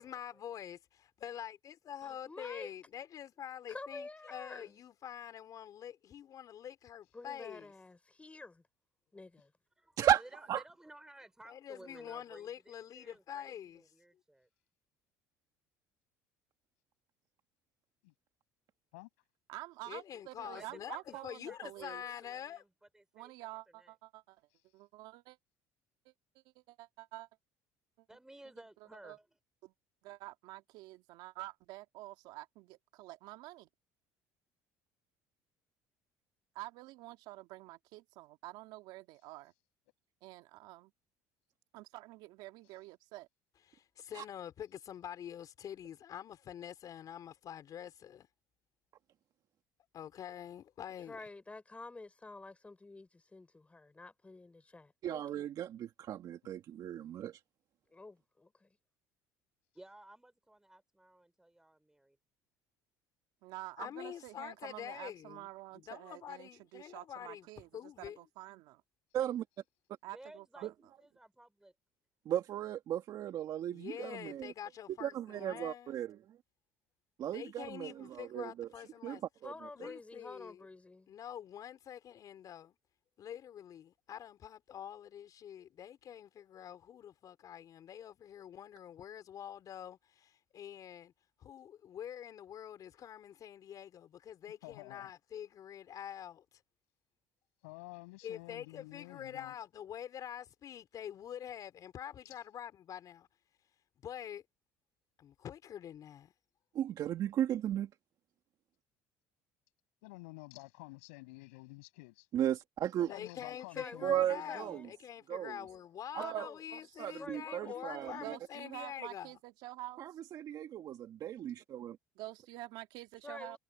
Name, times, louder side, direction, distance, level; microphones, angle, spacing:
voice 1, 0.0-7.7 11.4-13.8 19.9-22.6 43.7-48.3 49.9-51.3 63.8-67.5 67.7-68.2 73.7-75.9 77.3-79.2 79.8-80.7 81.1-82.7 83.2-91.1 91.4-96.4 98.2-103.3 104.0-104.4 105.2-106.3 113.0-119.4, left 10 dB, 50° left, 4.1 m, -46 dB
voice 2, 2.0-2.7 3.7-4.8 7.1-8.6 9.1-9.5 51.1-55.5 57.9-58.8 79.4-81.1 113.7-114.9 116.1-116.6 117.2-118.3 123.2-123.6, left 3 dB, 15° left, 4.7 m, -49 dB
voice 3, 9.8-14.5 20.5-22.7 22.9-23.9 28.1-29.3 59.7-62.2 70.1-71.7, right 1 dB, 5° right, 4.0 m, -56 dB
voice 4, 19.5-22.0 23.1-24.4 24.7-25.4 26.1-27.3 28.0-28.1 29.0-29.2 29.6-29.7 30.0-33.7 36.5-39.5 40.2-40.9 41.7-43.3 63.4-68.8 70.0-70.7 114.7-114.8 116.2-116.8 118.1-120.2 122.2-123.6, right 18 dB, 75° right, 2.2 m, -48 dB
voice 5, 55.0-57.4 69.1-69.4 70.6-70.7 72.3-74.5 75.0-76.4 77.2-78.7 79.0-79.5 79.8-79.9 106.7-107.9 112.3-113.1 114.0-114.9 115.3-115.6 116.1-116.5 117.0-118.4 120.0-122.0, right 11 dB, 55° right, 1.8 m, -35 dB
voice 6, 94.6-95.1 97.6-99.5 110.0-112.3 113.1-114.4, left 25 dB, 85° left, 6.9 m, -50 dB
supercardioid pair, 80°, 8 cm